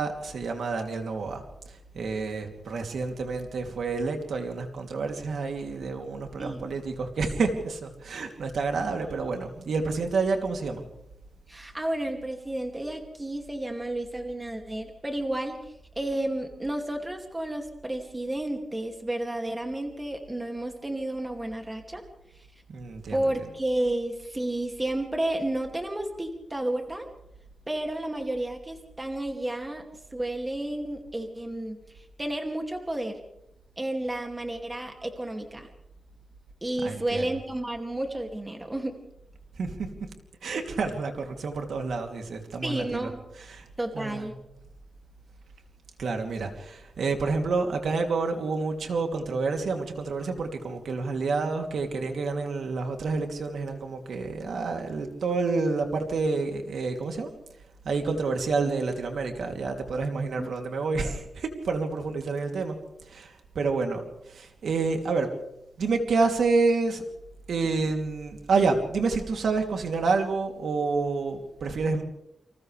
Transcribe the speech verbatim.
Se llama Daniel Noboa. Eh, recientemente fue electo, hay unas controversias ahí de unos problemas políticos que eso no está agradable, pero bueno. ¿Y el presidente de allá cómo se llama? Ah, bueno, el presidente de aquí se llama Luis Abinader, pero igual eh, nosotros con los presidentes verdaderamente no hemos tenido una buena racha. Entiendo, porque entiendo. Sí, siempre no tenemos dictadura, pero la mayoría que están allá suelen eh, tener mucho poder en la manera económica y ah, suelen tomar mucho dinero. Claro, la corrupción por todos lados, dice, estamos sí, latinos. ¿No? Total. Bueno, claro, mira, eh, por ejemplo, acá en Ecuador hubo mucho controversia, mucha controversia porque como que los aliados que querían que ganen las otras elecciones eran como que, ah, el, toda la parte, eh, ¿cómo se llama? Ahí controversial de Latinoamérica, ya te podrás imaginar por dónde me voy, para no profundizar en el tema. Pero bueno, eh, a ver, dime qué haces, eh, ah ya, dime si tú sabes cocinar algo o prefieres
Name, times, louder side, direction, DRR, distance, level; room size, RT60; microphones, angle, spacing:
voice 1, 0.0-10.8 22.7-23.5 36.8-37.3 39.6-39.9 40.4-43.7 43.9-44.3 46.0-57.3 57.8-62.7 63.1-65.3 65.8-67.0 67.5-72.0, right 4 dB, 85° right, 3 dB, 2.9 m, -29 dB
voice 2, 11.5-15.6 16.0-22.0 23.1-27.1 27.7-29.8 30.1-33.2 33.8-35.7 36.6-38.9 42.6-43.2 43.8-44.3 60.4-60.5, right 1 dB, 15° right, 3 dB, 2.5 m, -31 dB
29.0 x 26.5 x 3.4 m, 0.83 s
wide cardioid pair, 175°, 0 cm